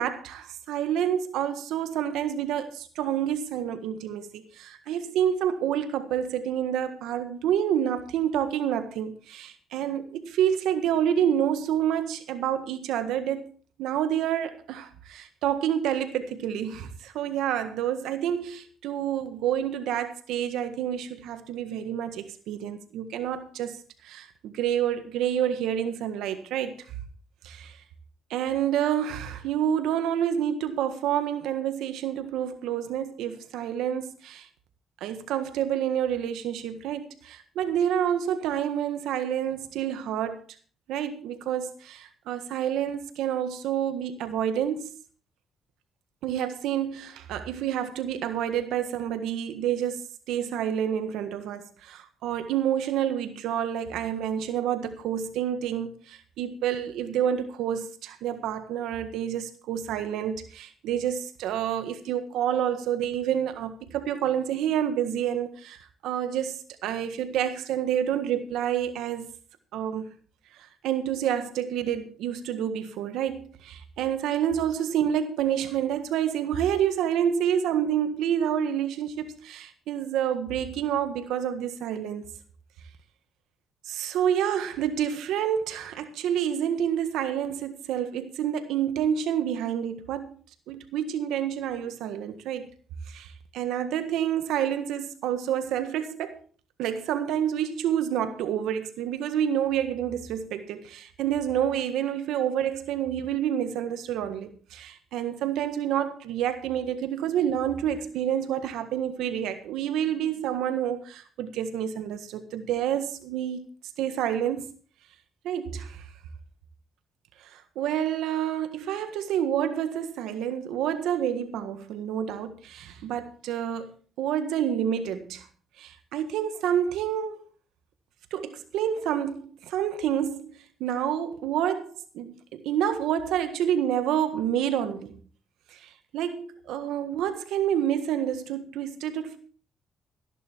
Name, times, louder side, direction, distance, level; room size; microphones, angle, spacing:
voice 1, 0.0-13.5 13.8-23.8 24.0-26.8 27.4-27.8 28.3-34.5 35.0-40.4 40.9-44.9 46.2-69.3 69.7-70.1 70.6-82.2 83.9-90.3 90.7-92.7 93.1-96.4 96.8-113.6 114.0-114.6 115.4-116.0 117.4-125.5 125.8-127.4 128.3-130.5 130.8-135.2 135.7-139.4, right 9 dB, 90° right, 1.5 m, -28 dB
14.0 x 11.0 x 4.5 m
cardioid pair, 90°, 0 cm